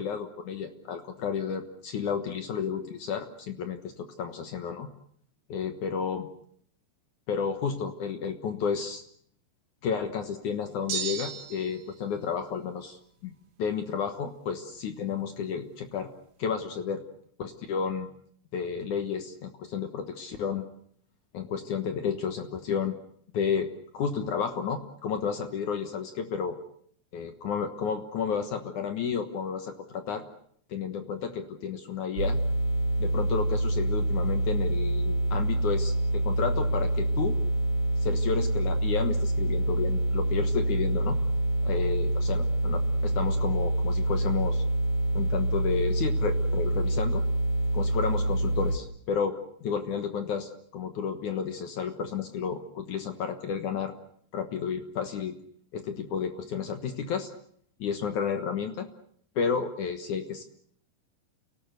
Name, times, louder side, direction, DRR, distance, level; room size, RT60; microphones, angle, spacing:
voice 1, 0.0-4.9 5.5-6.2 7.3-9.0 9.8-13.3 13.6-16.1 16.4-17.0 17.4-18.1 18.5-19.2 19.7-20.6 21.3-23.0 23.3-23.7 23.9-26.6 27.1-30.2 30.7-32.4 33.0-37.4 38.0-41.2 41.7-44.6 45.1-47.2 47.7-49.4 49.6-53.9 54.3-55.3 55.7-57.3 57.8-58.9 59.4-60.4, left 6 dB, 60° left, 7 dB, 2.1 m, -31 dB
sound 1, 10.9-11.9, right 7 dB, 75° right, 4.1 m, -34 dB
sound 2, 32.2-48.8, right 1 dB, 40° right, 2.2 m, -26 dB
29.0 x 18.5 x 8.1 m, 0.65 s
omnidirectional pair, 5.0 m